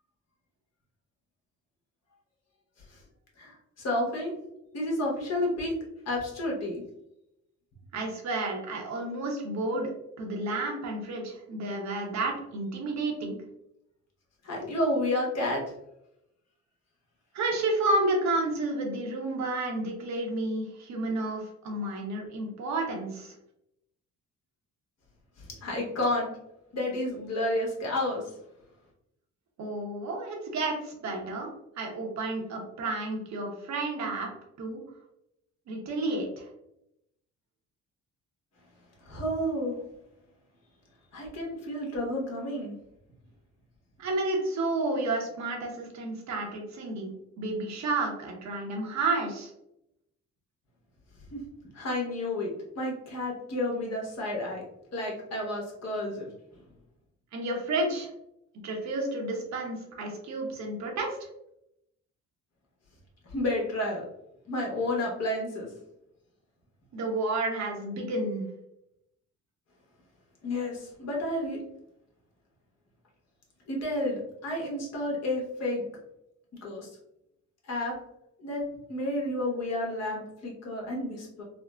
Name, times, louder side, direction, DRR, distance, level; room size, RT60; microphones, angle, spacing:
voice 1, 3.4-4.4 4.7-5.7 6.1-6.8 14.4-15.6 25.4-26.3 26.7-28.3 39.0-39.8 41.1-42.7 51.3-51.4 51.7-52.5 52.8-54.6 54.9-56.3 63.3-64.0 64.5-65.7 70.4-71.6 73.7-75.8 76.6-76.9 77.7-77.9 78.4-78.6 78.9-81.4, left 1 dB, 55° left, -2 dB, 1.1 m, -31 dB
voice 2, 7.9-9.9 10.2-13.4 17.3-23.3 29.6-31.5 31.8-34.3 34.6-34.8 35.7-36.5 44.0-49.5 57.3-58.1 58.6-61.2 66.9-68.4, right 2 dB, 65° right, 1 dB, 0.9 m, -31 dB
3.7 x 2.0 x 2.3 m, 0.82 s
cardioid pair, 90°, 30 cm